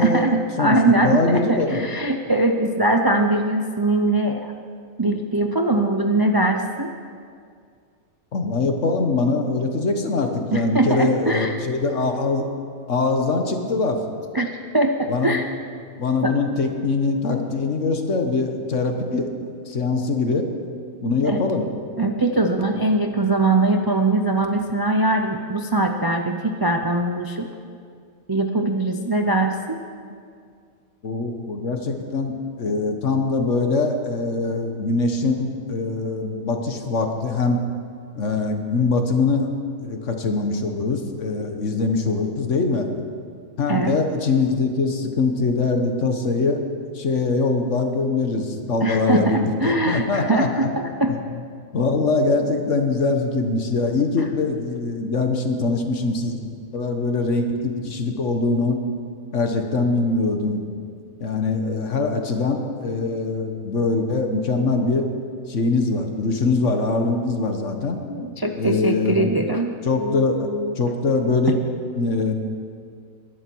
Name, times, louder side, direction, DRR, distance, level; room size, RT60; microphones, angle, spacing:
voice 1, 0.0-4.5 5.0-6.9 10.5-11.6 14.3-15.5 16.2-16.3 21.2-21.5 22.0-27.5 28.3-29.8 43.7-44.0 48.8-51.2 68.1-70.7, right 2 dB, 30° right, 4 dB, 0.4 m, -21 dB
voice 2, 1.0-1.8 8.3-12.4 12.9-14.0 15.1-15.4 16.0-19.3 19.7-20.5 21.0-21.7 31.0-37.6 38.1-39.5 39.8-42.9 43.6-46.6 46.9-50.5 51.1-51.2 51.7-56.4 56.7-58.8 59.3-60.6 61.2-65.0 65.5-68.0 68.6-69.2 69.8-70.5 70.8-71.5 72.0-72.3, left 3 dB, 60° left, 5 dB, 1.6 m, -22 dB
21.0 x 11.0 x 4.6 m, 2.2 s
omnidirectional pair, 1.5 m